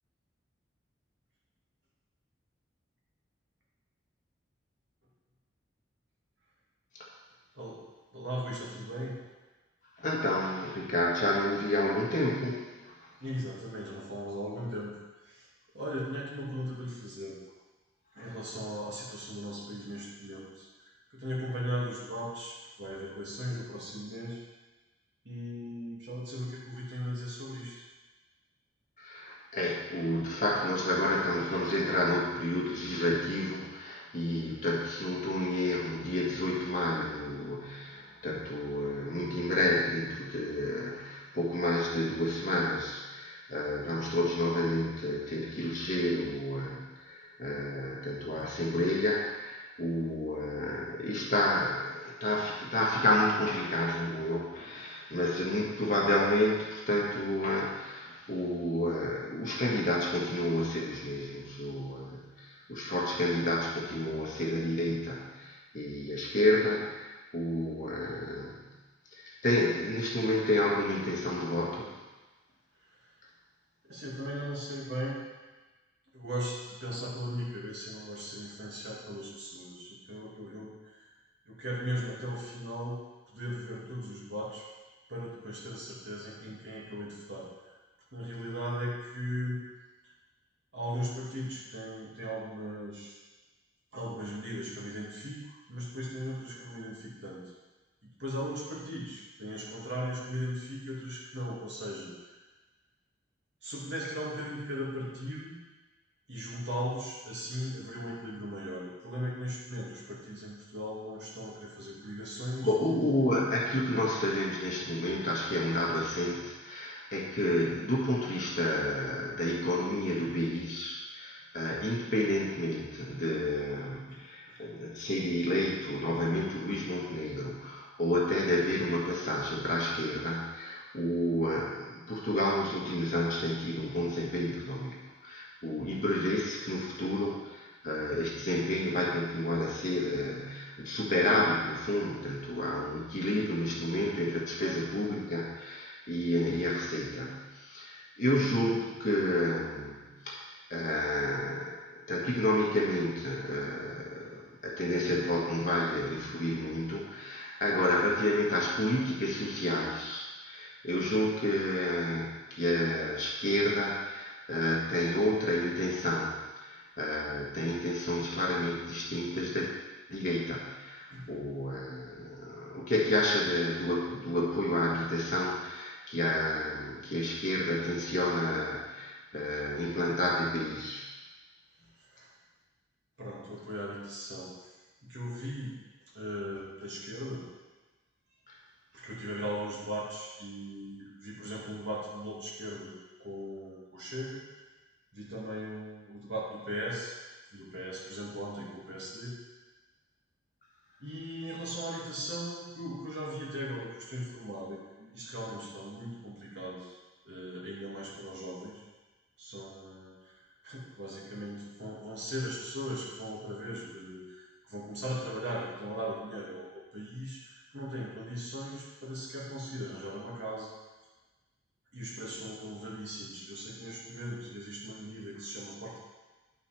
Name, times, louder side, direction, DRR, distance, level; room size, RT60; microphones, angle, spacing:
voice 1, 7.5-7.9 8.1-9.2 13.2-15.0 15.2-15.5 15.7-17.4 18.1-24.4 25.2-27.8 68.0-68.1 73.8-75.2 76.1-81.1 81.4-84.6 85.1-87.8 88.1-89.6 90.0-90.1 90.7-93.2 93.9-97.5 98.2-102.4 103.6-105.6 106.3-112.7 124.1-124.2 124.5-124.6 144.6-144.8 171.1-171.3 182.1-182.4 183.2-184.5 185.1-185.7 186.1-187.4 188.9-192.9 193.2-194.4 195.1-197.1 197.5-199.4 201.0-207.0 207.2-208.8 209.4-210.4 210.6-216.7 216.9-220.7 221.9-226.0, equal, 70° right, -5 dB, 2.5 m, -38 dB
voice 2, 10.0-13.0 18.2-18.3 29.0-68.7 69.1-71.9 112.6-169.7 170.1-181.1, left 1 dB, 45° left, -3 dB, 1.7 m, -30 dB
10.5 x 5.6 x 4.5 m, 1.2 s
head